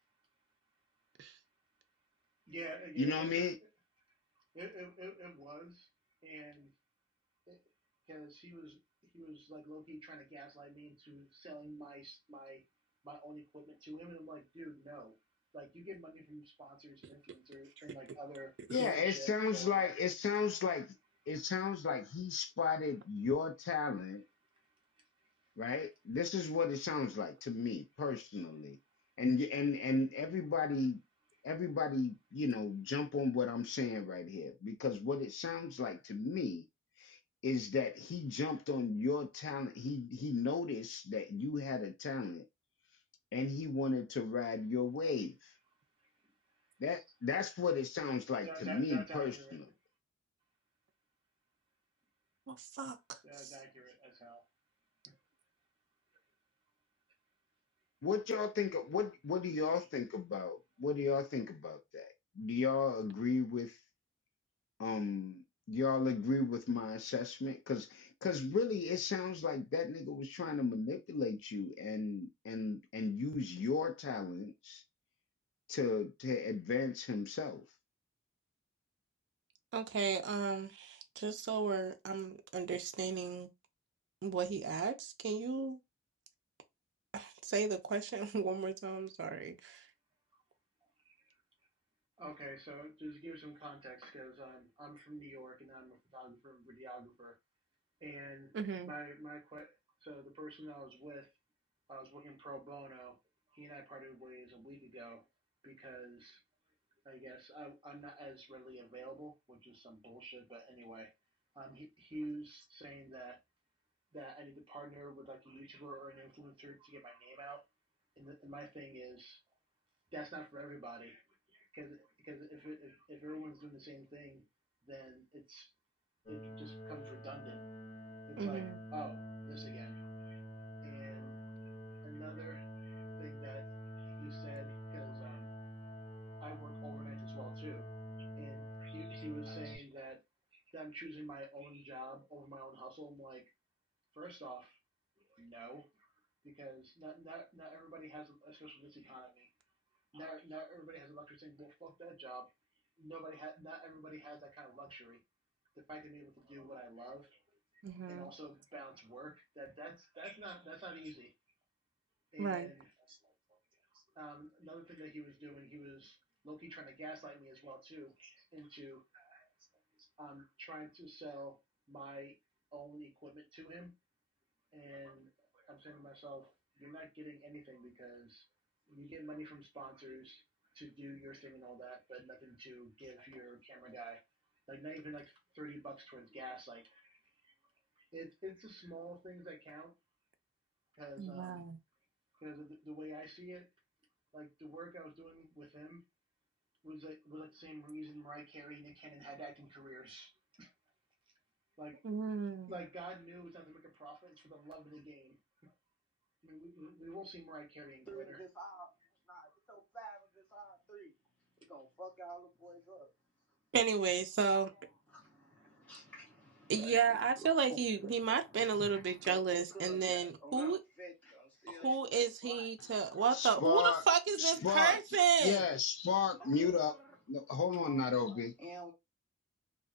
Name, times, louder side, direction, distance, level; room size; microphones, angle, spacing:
voice 1, 2.5-3.5 4.5-5.9 6.2-6.7 7.5-7.6 8.1-8.8 9.1-12.6 13.0-15.1 15.5-18.6 18.8-19.9 25.2-25.3 48.4-49.6 53.2-54.4 55.1-55.2 91.0-91.1 92.2-97.3 98.0-98.5 98.9-99.8 100.0-101.3 101.9-103.2 103.5-105.3 105.6-106.4 107.0-111.1 111.5-113.4 114.1-117.6 118.2-119.4 120.1-121.2 121.5-124.4 124.8-125.7 126.3-127.6 128.3-130.4 130.8-131.4 132.0-135.5 136.4-137.9 138.4-140.2 140.5-143.4 144.1-144.8 145.3-145.9 146.4-149.5 150.1-152.5 153.0-155.2 155.7-157.4 157.8-161.3 162.3-163.3 163.9-166.2 166.4-169.5 170.0-171.6 171.9-172.4 172.7-173.9 174.7-178.5 178.9-180.4 180.7-184.2 184.7-187.2 187.4-187.5 188.0-189.9 190.9-191.7 192.3-193.7 194.3-196.0 196.8-200.3 200.6-200.7 201.8-202.0 202.7-205.4 205.6-205.7 206.4-208.4, right 1 dB, 25° right, 0.9 m, -50 dB
voice 2, 3.0-3.5 18.7-20.9 21.3-24.2 25.6-28.8 29.2-31.0 31.4-36.6 37.0-42.4 43.3-45.5 46.8-49.6 58.0-63.8 64.8-74.8 75.7-77.6 223.3-224.0 224.4-225.0 225.4-226.9 227.3-228.5, left 5 dB, 70° left, 0.4 m, -35 dB
voice 3, 52.5-53.2 53.4-53.5 79.7-83.5 84.2-85.8 87.1-89.8 98.5-98.9 128.4-128.8 157.8-158.3 162.4-162.7 191.2-191.8 202.0-202.7 213.7-214.7 216.7-220.8 221.8-225.6, right 6 dB, 60° right, 0.4 m, -33 dB
sound 1, 126.3-139.8, equal, 30° left, 1.1 m, -47 dB
voice 4, 208.1-208.9 209.3-211.1 211.4-213.1 214.7-222.7 226.4-227.2 227.7-228.9, right 1 dB, 10° left, 0.9 m, -51 dB
2.5 x 2.5 x 2.4 m
head